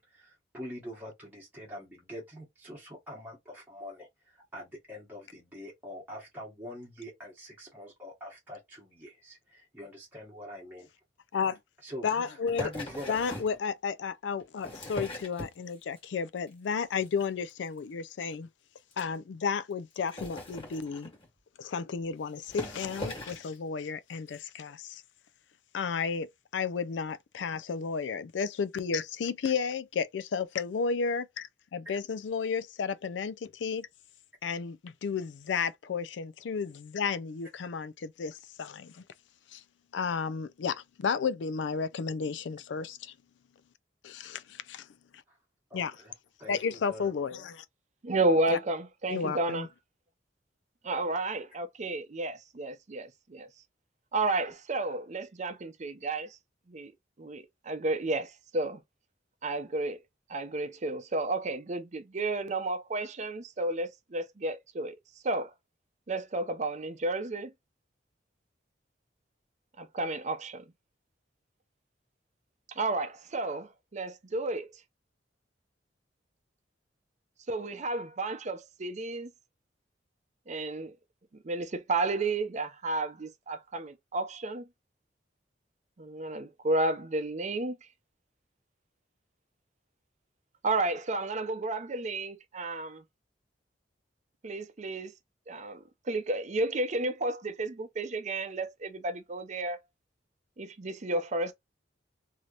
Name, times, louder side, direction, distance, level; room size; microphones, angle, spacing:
voice 1, 0.0-4.1 4.3-10.9 11.8-13.2 29.4-29.5 31.8-32.0 45.3-45.4 45.7-46.1 46.4-47.3, left 1 dB, 10° right, 1.1 m, -44 dB
voice 2, 12.0-12.7 13.1-18.5 19.0-21.1 21.6-25.0 25.7-33.9 34.4-39.0 39.5-39.6 39.9-43.1 44.0-44.9 45.7-45.9 46.5-47.6 48.5-48.6 49.1-49.7, left 5 dB, 80° left, 0.4 m, -33 dB
sound 1, 12.5-13.6 14.4-16.0 16.4-16.8 17.1-17.2 17.5-17.6 17.8-17.9 18.2-18.3 18.9-19.0 19.9-21.3 22.0-22.1 22.4-23.5 24.3-24.4, left 1 dB, 30° left, 1.6 m, -40 dB
voice 3, 48.0-49.7 50.8-53.5 54.1-56.4 56.7-56.9 57.2-58.8 59.4-60.0 60.3-65.0 65.2-65.5 66.1-67.5 69.8-70.6 72.8-74.7 77.5-79.3 80.5-80.9 81.4-84.7 86.0-87.8 90.6-93.0 94.4-95.1 95.5-99.8 100.6-101.5, right 2 dB, 40° right, 0.6 m, -32 dB
3.2 x 2.8 x 2.4 m
head